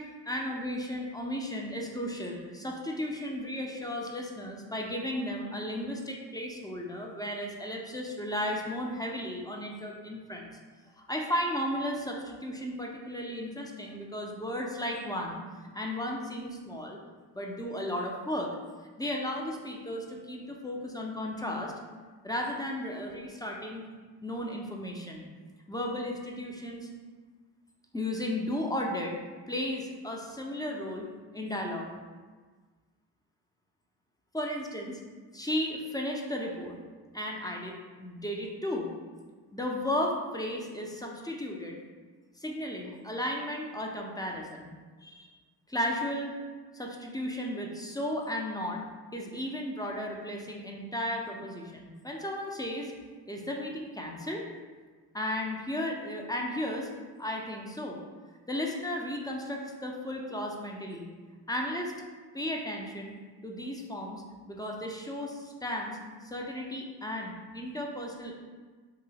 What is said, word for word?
and omission, omission is crucial. Substitution reassures listeners by giving them a linguistic placeholder, whereas ellipsis relies more heavily on inter- inference. I find nominal substitution particularly interesting because words like one and one seem small but do a lot of work. They allow the speakers to keep the focus on contrast rather than re- restarting known information. Verbal institutions using do or did plays a similar role in dialogue. For instance, she finished the report and I did, did it too. The verb phrase is substituted, signaling alignment or comparison. Casual substitution with so and not is even broader, replacing entire proposition. When someone says, "Is the meeting cancelled?" and here uh, and here's, "I think so," the listener reconstructs the full clause mentally. Analysts pay attention to these forms because they show stance, certainty, and interpersonal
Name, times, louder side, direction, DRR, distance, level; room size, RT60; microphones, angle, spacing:
voice 1, 0.0-10.5 11.0-15.4 15.7-17.0 17.3-18.5 19.0-21.7 22.2-23.9 24.2-25.2 25.7-26.9 27.9-29.2 29.5-31.1 31.3-31.9 34.3-35.0 35.3-36.8 37.1-38.9 39.5-41.8 42.4-44.7 45.0-45.3 45.7-46.3 46.7-48.8 49.1-52.9 53.3-54.4 55.1-56.9 57.2-58.0 58.5-61.1 61.5-61.9 62.3-63.1 63.4-66.0 66.2-68.3, left 1 dB, 10° left, -1 dB, 0.4 m, -34 dB
3.0 x 2.9 x 2.8 m, 1.4 s
supercardioid pair, 65°, 42 cm